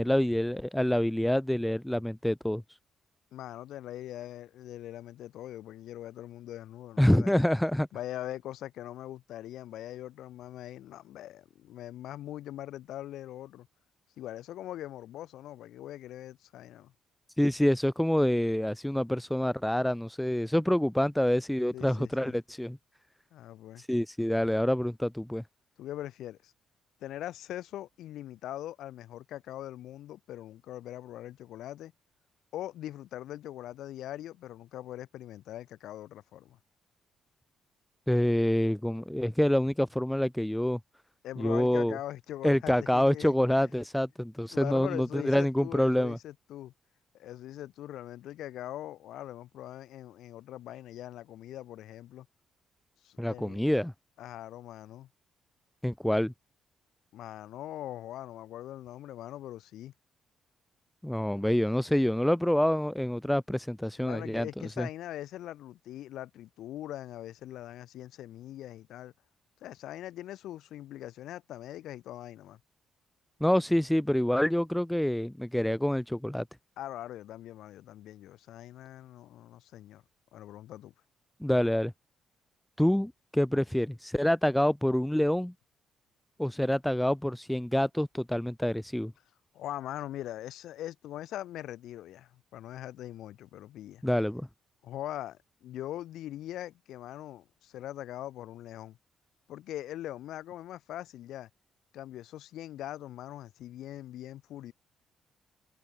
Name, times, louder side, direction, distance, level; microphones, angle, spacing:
voice 1, 0.0-2.6 7.0-7.9 17.4-22.8 23.9-25.4 38.1-40.8 41.4-42.0 42.4-46.2 53.2-53.9 55.8-56.3 61.0-64.5 64.8-64.9 73.4-76.4 81.4-81.9 82.8-85.5 86.4-89.1 94.0-94.5, left 1 dB, 5° left, 0.7 m, -27 dB
voice 2, 3.3-7.4 7.9-13.7 14.2-16.9 21.7-22.4 23.3-23.8 25.8-26.5 27.0-31.9 32.5-36.6 41.2-43.3 43.6-43.7 44.5-46.7 47.1-52.3 53.0-53.6 54.2-55.1 57.1-59.9 64.0-69.1 69.6-72.6 76.8-80.0 80.3-80.9 89.5-94.0 94.8-99.0 99.5-101.5 101.9-104.7, left 13 dB, 80° left, 3.3 m, -42 dB
cardioid pair, 90°, 0 cm